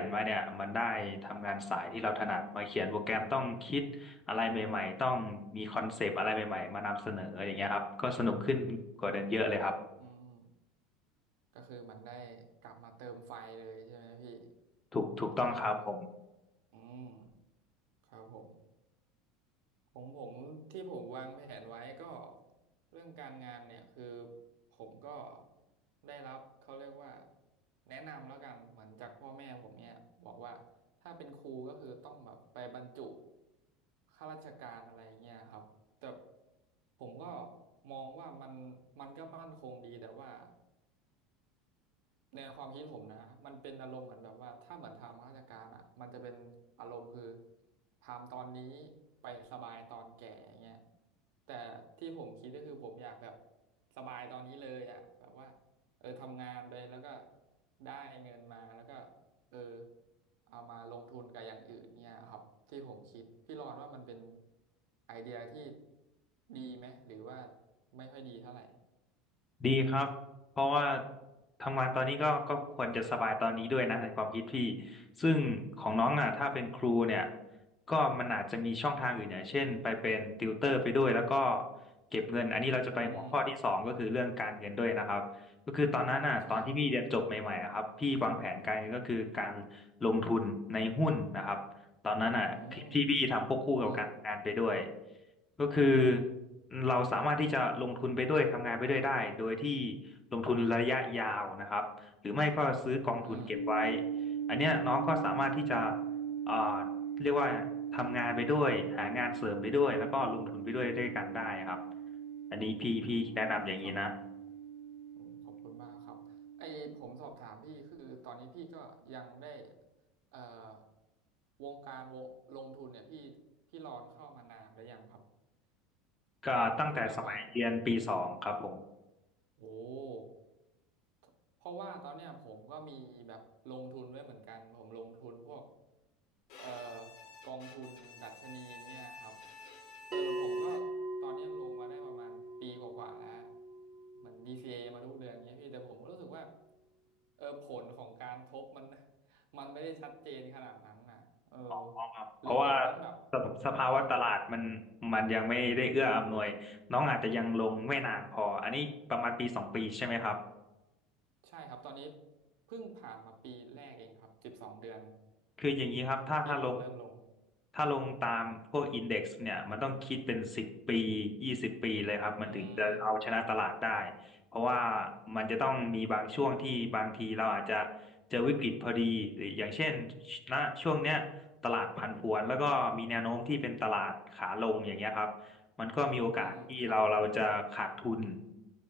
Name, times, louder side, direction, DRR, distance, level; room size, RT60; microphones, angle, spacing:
voice 1, 0.0-9.8 14.9-16.0 69.6-70.1 70.6-71.0 71.6-77.3 77.9-81.6 82.1-85.3 85.7-91.6 92.0-94.9 95.6-96.2 96.7-100.0 100.3-104.0 104.5-106.0 106.5-106.8 107.2-107.7 107.9-111.8 112.5-114.1 126.4-128.8 151.7-152.9 153.6-160.4 165.6-166.7 167.7-174.1 174.5-177.9 178.3-181.2 181.6-188.4, left 2 dB, 15° left, 5 dB, 0.5 m, -32 dB
voice 2, 10.0-10.5 11.5-14.5 15.4-15.9 16.7-17.3 18.0-18.6 19.9-22.3 22.9-24.3 24.7-25.4 26.0-27.3 27.9-30.6 31.0-33.2 34.1-35.6 36.0-36.2 37.0-40.5 42.3-46.5 46.8-47.4 48.0-48.9 49.2-50.9 51.5-53.3 53.9-55.5 56.0-57.3 57.8-59.1 59.5-59.9 60.5-62.4 62.7-64.4 65.1-65.8 66.5-67.5 67.9-68.8 82.9-83.4 86.4-86.8 92.5-93.0 93.8-94.1 103.2-103.6 113.0-113.5 113.8-113.9 115.2-119.7 120.3-120.8 121.6-123.4 123.7-125.2 126.9-127.4 129.6-130.3 131.2-131.3 131.6-135.7 136.6-137.2 137.4-139.4 140.1-140.8 141.2-143.5 144.1-146.5 147.4-151.9 152.4-153.1 153.8-154.2 161.4-162.1 162.7-165.1 166.4-167.3 172.4-173.1 186.3-187.0, right 5 dB, 70° right, 5 dB, 0.9 m, -47 dB
sound 1, 103.5-117.0, right 8 dB, 80° left, 0.6 m, -39 dB
Bowed string instrument, 136.5-141.1, left 4 dB, 60° left, 1.1 m, -52 dB
Bell, 140.1-145.2, right 1 dB, 25° right, 0.8 m, -40 dB
9.0 x 5.3 x 2.3 m, 0.95 s
cardioid pair, 170°, 0 cm